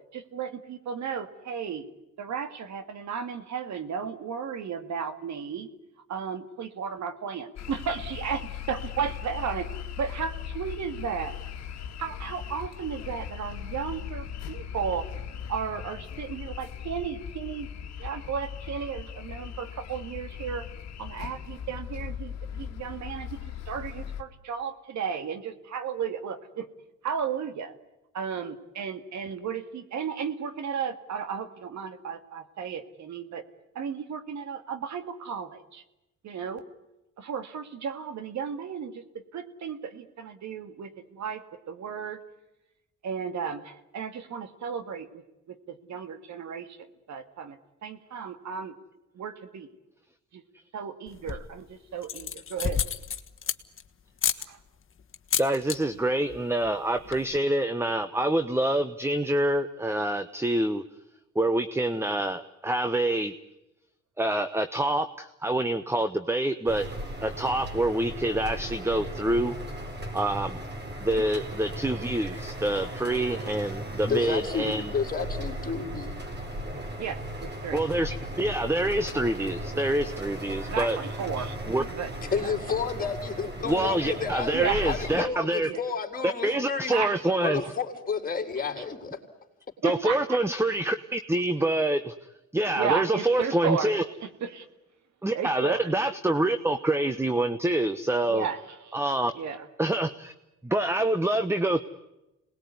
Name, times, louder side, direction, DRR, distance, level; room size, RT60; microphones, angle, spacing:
voice 1, 0.1-1.8 2.2-5.7 6.1-9.7 10.0-11.4 12.0-15.1 15.5-17.7 18.0-20.7 21.0-26.7 27.0-27.7 28.1-33.4 33.8-35.8 36.2-36.6 37.2-41.4 41.7-42.2 43.0-45.2 45.5-46.8 47.1-48.7 49.2-49.7 50.3-50.4 50.7-52.8 54.5-54.6 77.0-77.8 80.7-82.5 84.5-85.2 85.7-85.8 86.9-87.7 89.8-90.4 92.8-93.9 94.4-94.7 95.3-95.9 98.3-98.6 99.4-99.6, right 7 dB, 65° right, 10 dB, 2.1 m, -34 dB
sound 1, 7.6-24.2, left 8 dB, 60° left, 1.9 m, -39 dB
sound 2, 51.1-51.6 52.0-53.8 54.2-54.4 55.1-55.8 56.1-56.4 56.6-56.7 56.9-57.4, left 7 dB, 45° left, 1.6 m, -30 dB
voice 2, 55.4-60.8 61.3-63.3 64.2-66.9 67.2-69.6 70.1-70.6 71.0-74.9 77.7-81.0 81.7-81.8 83.6-85.7 86.2-87.6 89.8-92.1 92.5-94.0 95.2-98.5 98.9-99.3 99.8-100.3 100.6-101.8, right 1 dB, 10° right, 11 dB, 1.1 m, -26 dB
sound 3, 66.7-85.2, right 1 dB, 35° right, 4.6 m, -37 dB
voice 3, 74.0-76.2 82.3-87.0 87.4-89.2, left 5 dB, 30° left, 3 dB, 4.2 m, -31 dB
27.0 x 20.0 x 9.6 m, 0.96 s
cardioid pair, 90°, 30 cm